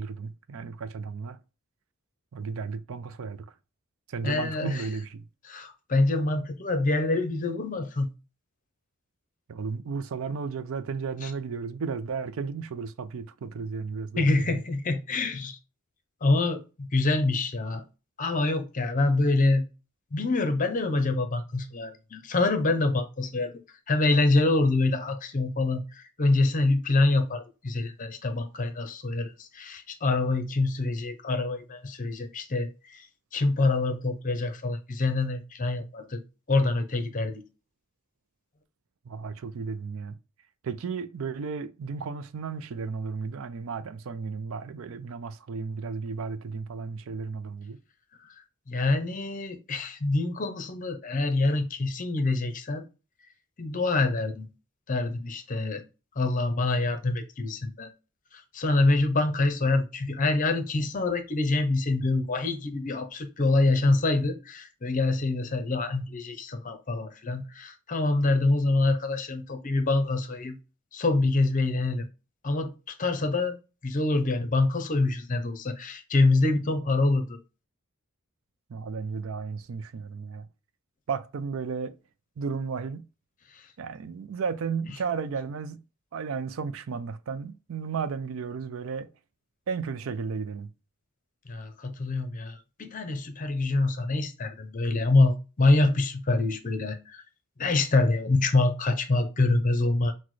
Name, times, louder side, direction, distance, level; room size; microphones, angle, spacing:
voice 1, 0.0-1.4 2.3-3.5 4.1-5.3 9.5-14.6 39.1-40.2 40.6-47.8 78.7-80.5 81.1-81.9 82.4-83.1 83.8-85.8 86.1-89.1 89.7-90.7, right 5 dB, 65° right, 0.4 m, -34 dB
voice 2, 4.2-4.9 5.5-8.1 11.2-11.3 14.2-15.6 16.2-17.8 18.2-19.6 20.1-23.5 23.9-33.1 33.3-36.2 36.5-37.4 48.7-52.8 53.6-54.5 54.9-55.8 56.2-57.9 58.3-70.6 70.9-72.0 72.4-73.6 73.8-77.4 91.5-97.2 97.6-100.1, left 2 dB, 35° left, 0.6 m, -26 dB
6.0 x 2.1 x 3.1 m
head